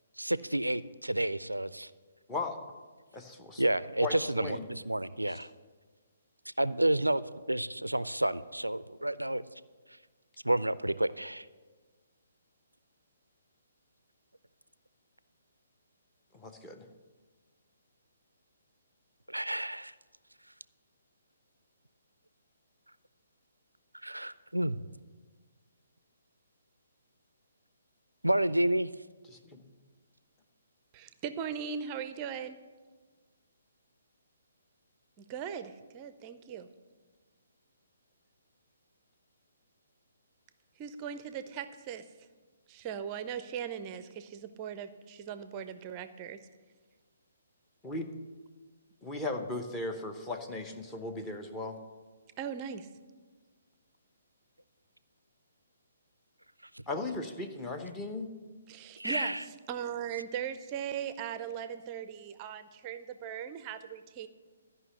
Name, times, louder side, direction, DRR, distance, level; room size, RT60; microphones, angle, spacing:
voice 1, 0.2-1.9 3.6-5.5 6.5-7.2 7.5-9.4 10.4-11.4 19.3-19.9 24.0-24.8 28.2-28.9 56.7-56.8 59.0-59.4, right 1 dB, 85° right, 16 dB, 0.3 m, -30 dB
voice 2, 4.0-4.7 5.3-5.4 16.3-16.9 29.5-29.6 47.8-48.1 49.0-51.8 56.9-58.3, left 2 dB, 10° left, 6 dB, 0.9 m, -37 dB
voice 3, 30.9-32.6 35.2-36.7 40.8-42.1 42.7-46.4 52.4-52.9 58.7-64.3, right 8 dB, 25° right, 11 dB, 0.5 m, -39 dB
12.5 x 5.6 x 8.0 m, 1.4 s
figure-of-eight pair, 130°, 0 cm